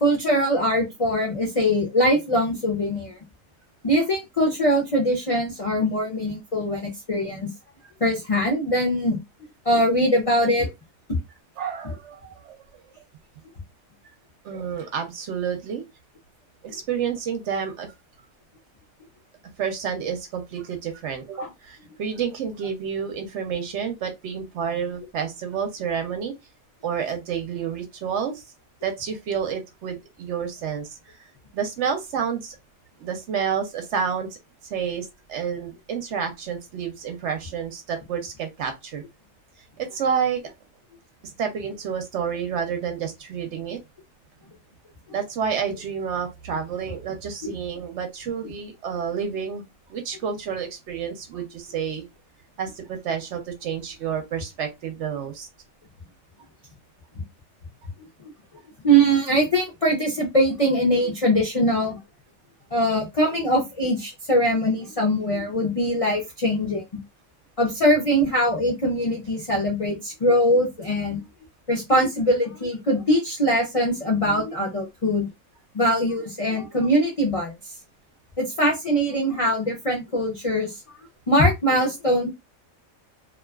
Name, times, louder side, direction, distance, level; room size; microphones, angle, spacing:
voice 1, 0.0-3.2 3.8-7.5 8.0-9.2 9.7-10.7 21.4-21.5 47.4-47.5 58.8-62.0 62.7-66.8 67.6-71.2 71.7-75.3 75.7-77.5 78.4-80.8 81.3-82.3, equal, 55° left, 0.4 m, -22 dB
voice 2, 11.6-12.8 14.4-15.8 16.6-17.9 19.6-26.3 26.8-28.4 28.8-31.1 31.5-32.6 33.0-39.0 39.8-40.5 41.2-43.8 45.1-49.6 49.9-52.1 52.6-55.5, right 7 dB, 65° right, 0.8 m, -29 dB
2.4 x 2.3 x 2.2 m
omnidirectional pair, 1.4 m